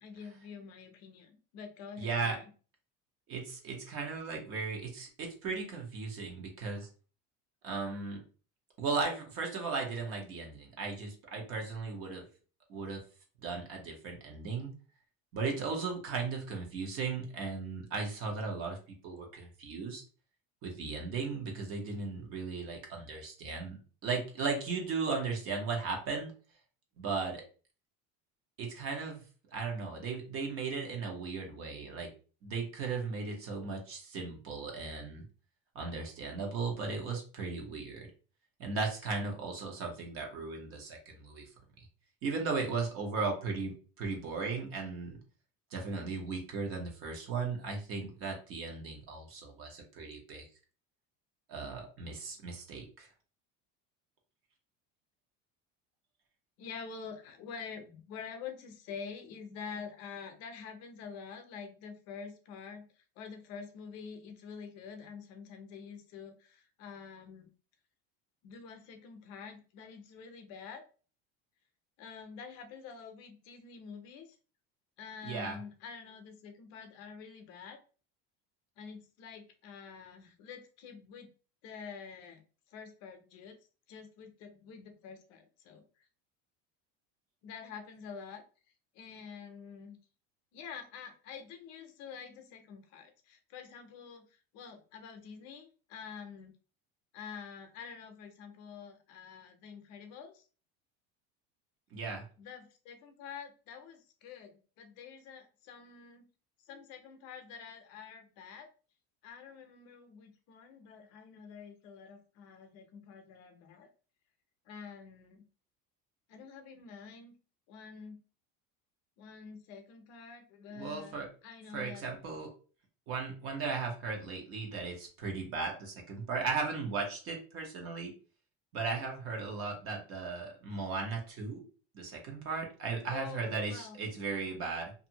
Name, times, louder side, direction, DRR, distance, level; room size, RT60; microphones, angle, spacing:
voice 1, 0.0-2.4 56.6-62.9 63.2-67.5 68.4-70.9 72.0-74.4 75.0-77.8 78.8-81.3 81.6-82.4 82.7-83.6 83.9-85.8 87.4-88.4 88.9-90.0 90.5-96.5 97.1-100.5 102.4-106.3 106.7-108.7 109.2-113.9 114.7-115.5 116.3-117.3 117.7-118.2 119.2-121.2 121.4-122.1 133.1-134.0, left 6 dB, 55° left, 6 dB, 0.6 m, -47 dB
voice 2, 2.0-2.4 3.3-6.9 7.6-8.2 8.8-12.2 12.7-13.0 13.4-14.7 15.3-18.8 19.0-20.0 20.6-23.8 24.0-26.3 27.0-27.4 28.6-29.2 29.5-32.1 32.4-35.2 35.7-38.1 38.6-41.4 41.8-41.9 42.2-45.2 45.7-50.4 51.5-53.1 75.2-75.6 101.9-102.2 120.7-121.3 121.7-122.5 123.1-128.1 128.7-131.6 131.9-134.9, right 4 dB, 45° right, 2 dB, 0.9 m, -36 dB
2.6 x 2.6 x 2.7 m, 0.38 s
cardioid pair, 160°, 31 cm